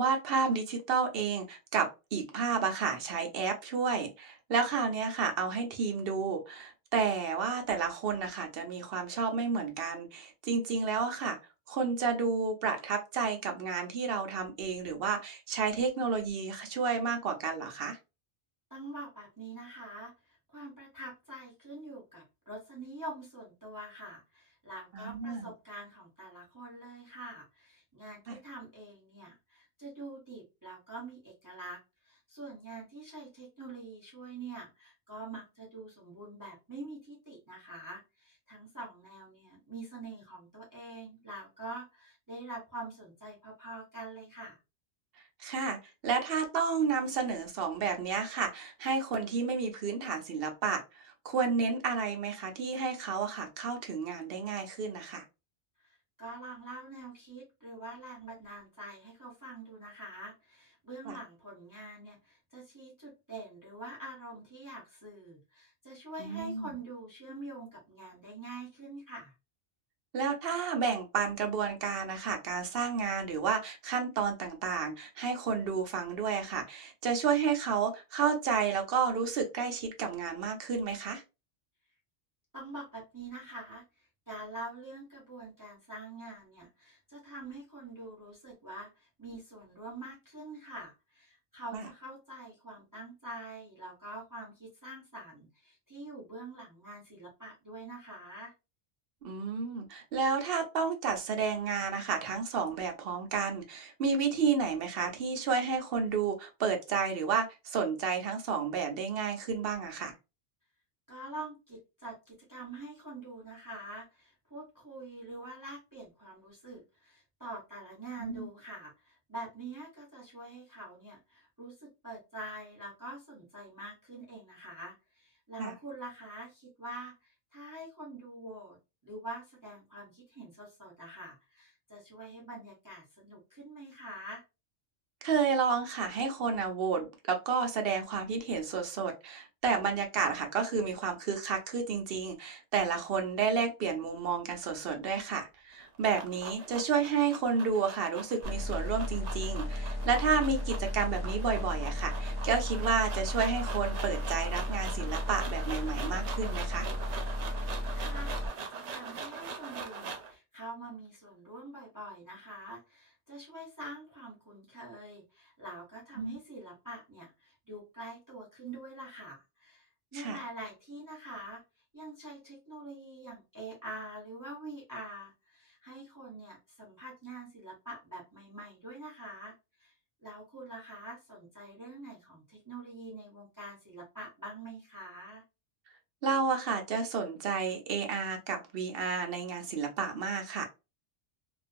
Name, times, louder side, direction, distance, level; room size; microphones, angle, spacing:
voice 1, 0.0-11.4 11.7-18.0 24.9-25.5 28.3-28.4 45.4-45.8 46.0-55.2 61.1-61.2 66.2-66.7 70.1-81.2 91.7-91.8 99.2-110.1 118.2-118.5 125.6-125.7 135.2-156.9 166.2-166.4 170.1-170.4 186.2-190.6, right 5 dB, 60° right, 0.8 m, -31 dB
voice 2, 18.7-44.6 55.8-69.3 82.5-98.5 111.1-128.8 129.0-134.4 157.9-171.6 171.9-179.5 179.8-179.9 180.2-185.4, right 2 dB, 20° right, 0.9 m, -45 dB
sound 1, 145.7-160.3, right 5 dB, 90° right, 0.9 m, -42 dB
sound 2, 148.4-158.5, left 1 dB, 30° left, 0.5 m, -34 dB
2.4 x 2.3 x 2.5 m
omnidirectional pair, 1.1 m